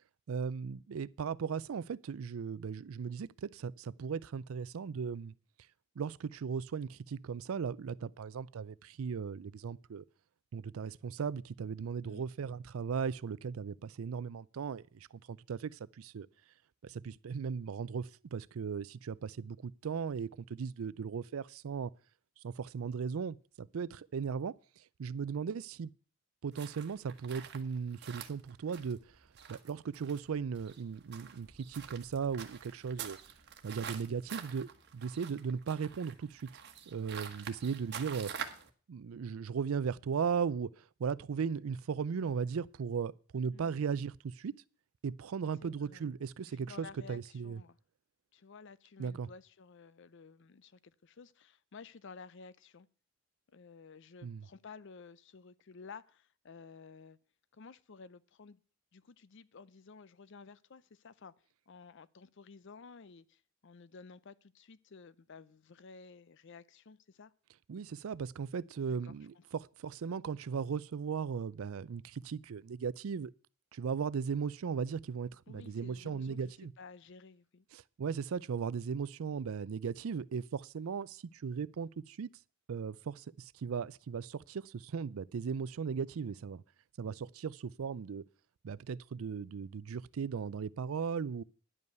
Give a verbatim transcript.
Hem et par rapport à ça, en fait, je, bah, je je me disais que peut-être ça ça pourrait être intéressant de, mmh, lorsque tu reçois une critique comme ça, là là, tu as par exemple, tu avais pris, heu, l'exemple, heu, donc de ta responsable qui t'avait demandé de Mmh. refaire un travail sur lequel tu avais passé énormément de temps et et je comprends tout à fait que ça puisse, heu, bah, ça puisse même rendre fou parce que si tu as passé beaucoup de temps et qu'on te dise de de le refaire sans sans forcément de raison, ça peut être énervant. Je me demandais si potentiellement ça pourrait être une solution pour toi de, bah, lorsque tu reçois une, une une une critique comme ça ou ou quelque chose, heu, on va dire de négatif, de d'essayer de de ne pas répondre tout de suite. Heu, d'essayer de lui dire, heu, mmh, je je reviens vers toi ou voilà, trouver une une formule, on va dire, pour, heu, pour ne pas Mmh. réagir tout de suite et prendre un peu C'est de vrai. recul. Est-ce que c'est quelque Dans chose la que tu as essayé? réaction, tu vois, là, tu mets le D'accord. doigt sur, heu, le, mmh, sur quelque chose. Moi, je suis dans la réaction. Heu, je Mmh. prends pas le ce recul-là. Heu, comment je pourrais le prendre? Du coup, tu dis en disant: «Je reviens vers toi», c'est ça? Enfin, en en temporisant et en ne donnant pas tout de suite, heu, ma vraie réaction, c'est ça? Oui, c'est ça, parce qu'en fait, D'accord, je hem, comprends. for forcément, quand tu vas recevoir, heu, bah, une critique, heu, négative, tu vas avoir des émotions, on va dire, qui vont être, bah, Oui, des c'est des émotions émotions que je sais négatives. pas gérer, oui. Ouais, c'est ça, tu vas avoir des émotions, bah, négatives et forcément, si tu réponds tout de suite, heu, forcé ce qui va ce qui va sortir, ce sont, bah, tes émotions négatives et ça va ça va sortir sous forme de, bah, peut-être de de de dureté dans dans les paroles ou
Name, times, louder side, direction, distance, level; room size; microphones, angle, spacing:
voice 1, 0.3-5.3 6.0-10.0 10.5-16.3 16.8-21.9 22.4-24.5 25.0-25.9 26.4-29.0 29.5-33.2 33.6-36.5 36.9-38.3 38.9-44.5 45.0-47.6 49.0-49.3 54.2-54.4 67.7-73.3 73.7-76.7 77.7-82.3 82.7-86.6 87.0-88.3 88.6-91.4, right 6 dB, 80° right, 0.4 m, -37 dB
sound 1, 26.5-38.7, right 7 dB, 50° right, 1.2 m, -47 dB
voice 2, 43.4-43.8 45.6-46.1 46.5-47.8 48.3-52.9 53.5-57.2 57.5-58.6 58.9-61.3 61.7-67.3 68.9-69.4 75.5-77.7, left 4 dB, 60° left, 0.5 m, -53 dB
11.0 x 5.4 x 8.1 m
head